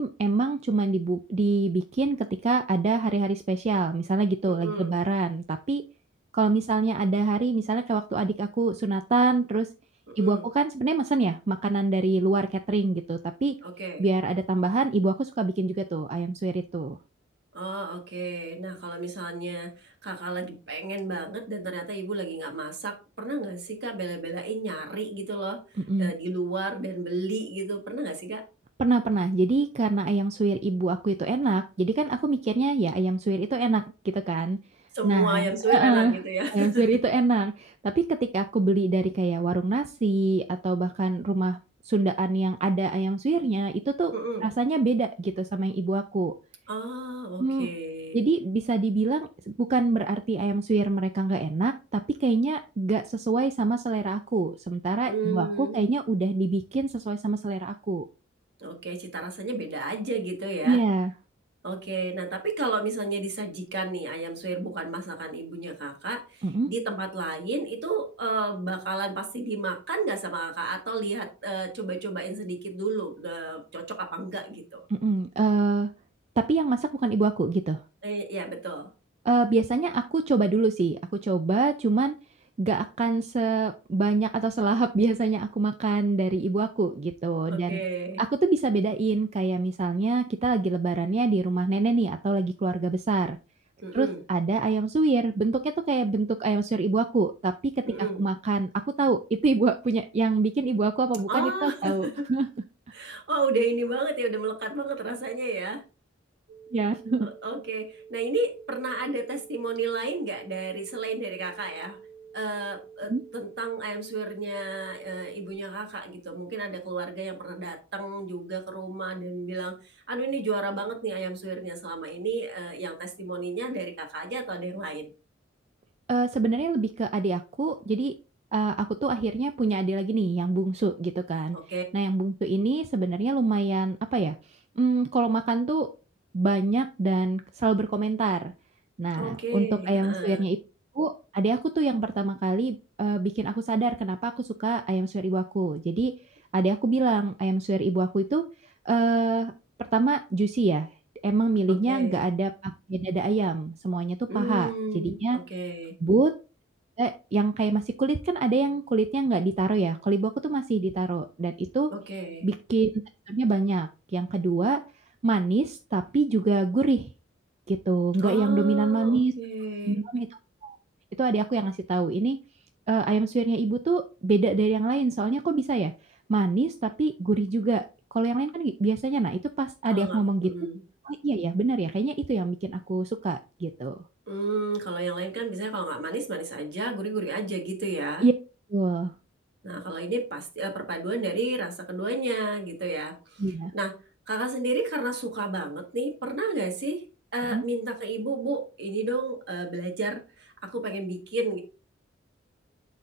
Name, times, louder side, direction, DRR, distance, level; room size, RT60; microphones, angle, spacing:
voice 1, 0.0-5.8 6.3-9.7 10.2-13.5 14.0-17.0 25.8-26.1 28.8-34.6 35.0-36.1 36.5-41.6 41.8-44.1 44.4-46.3 47.4-47.7 48.1-58.0 60.6-61.1 66.4-66.7 74.9-75.9 76.4-77.8 79.2-82.2 82.6-87.8 88.2-93.4 93.9-102.5 106.7-107.3 113.1-113.2 126.1-128.1 128.5-131.6 131.9-135.9 136.3-138.5 139.0-140.6 141.0-146.1 146.5-149.5 149.9-150.9 151.2-155.4 156.0-156.3 157.0-161.9 162.4-162.9 163.3-164.8 165.2-167.1 167.7-169.3 169.9-170.8 171.2-172.4 172.9-175.9 176.3-177.8 178.1-180.5 181.0-184.0 188.2-188.3 188.7-189.1 193.4-193.7 197.5-197.6, right 3 dB, 35° right, 9 dB, 0.4 m, -25 dB
voice 2, 4.5-4.9 10.1-10.4 13.6-14.0 17.5-25.6 26.0-28.4 34.9-36.8 44.1-44.5 46.7-48.2 55.0-55.9 58.6-60.8 61.6-74.8 78.0-78.9 87.5-88.2 93.8-94.2 97.8-98.2 101.3-102.2 102.9-105.8 107.2-112.0 112.3-119.7 120.1-125.1 131.5-131.8 139.2-140.5 151.7-152.2 154.3-155.2 155.5-155.9 161.9-162.5 168.2-170.0 179.9-180.8 184.3-188.2 189.6-193.4 193.7-193.9 194.3-197.0 197.3-201.6, right 3 dB, 60° right, 4 dB, 1.5 m, -31 dB
sound 1, 106.5-115.5, right 6 dB, 85° right, 0.9 m, -49 dB
11.5 x 4.2 x 2.5 m, 0.32 s
head